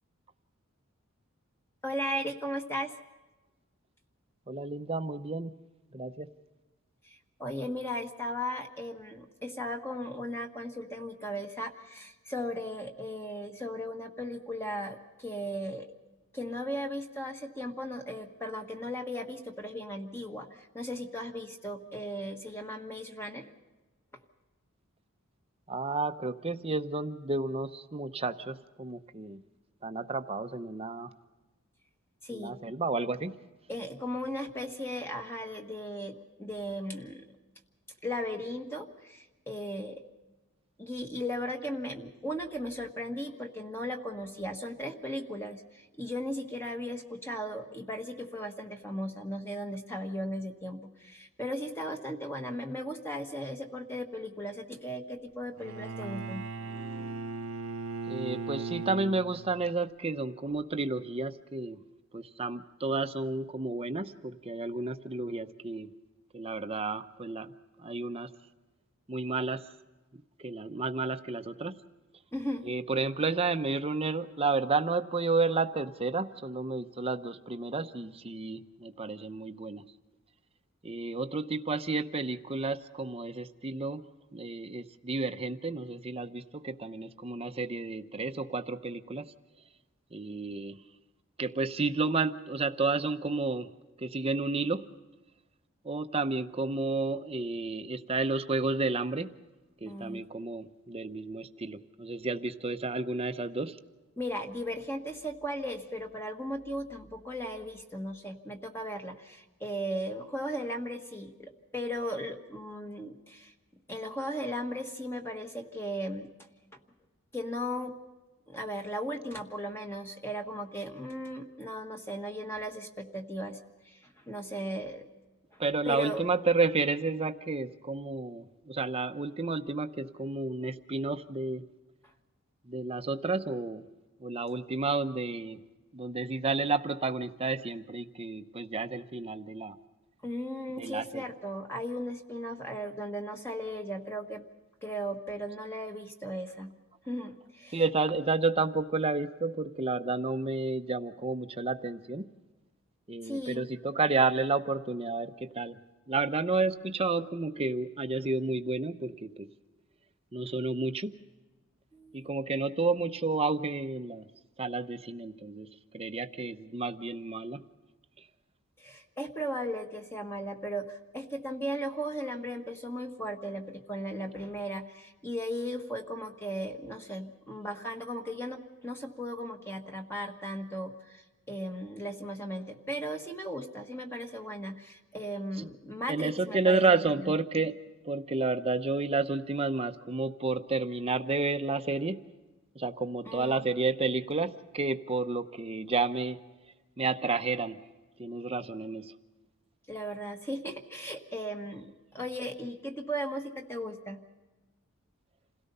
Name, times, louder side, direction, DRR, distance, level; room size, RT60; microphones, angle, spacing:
voice 1, 1.8-2.9 7.0-15.9 16.3-23.5 32.2-32.6 33.7-37.3 38.0-40.0 40.8-56.4 72.3-72.6 99.8-100.3 104.2-113.5 113.9-116.3 116.7-116.8 117.3-117.9 118.5-123.6 123.8-125.1 125.5-126.3 140.2-144.4 144.8-146.7 147.1-147.8 153.2-153.7 161.9-162.3 168.8-187.3 193.2-193.6 199.9-204.2, equal, 10° left, 4 dB, 1.3 m, -37 dB
voice 2, 4.5-5.5 5.9-6.3 25.7-29.4 29.8-31.1 32.3-33.3 58.1-61.8 62.1-65.9 66.3-67.5 67.8-68.3 69.1-69.7 70.4-71.8 72.6-79.8 80.8-84.0 84.3-89.3 90.1-90.8 91.4-93.7 94.0-94.8 95.8-99.3 99.8-103.8 125.6-131.7 132.7-133.9 134.2-135.6 135.9-139.8 140.8-141.2 147.7-152.3 153.1-155.8 156.1-159.5 160.3-161.1 162.1-164.3 164.6-165.7 165.9-167.6 185.6-185.7 186.1-187.7 188.0-192.2 192.7-196.4 197.0-197.8 198.2-199.1, right 3 dB, 25° right, 9 dB, 0.8 m, -31 dB
Bowed string instrument, 55.6-59.7, right 4 dB, 70° right, 0.7 m, -37 dB
27.5 x 17.0 x 5.5 m, 1.2 s
head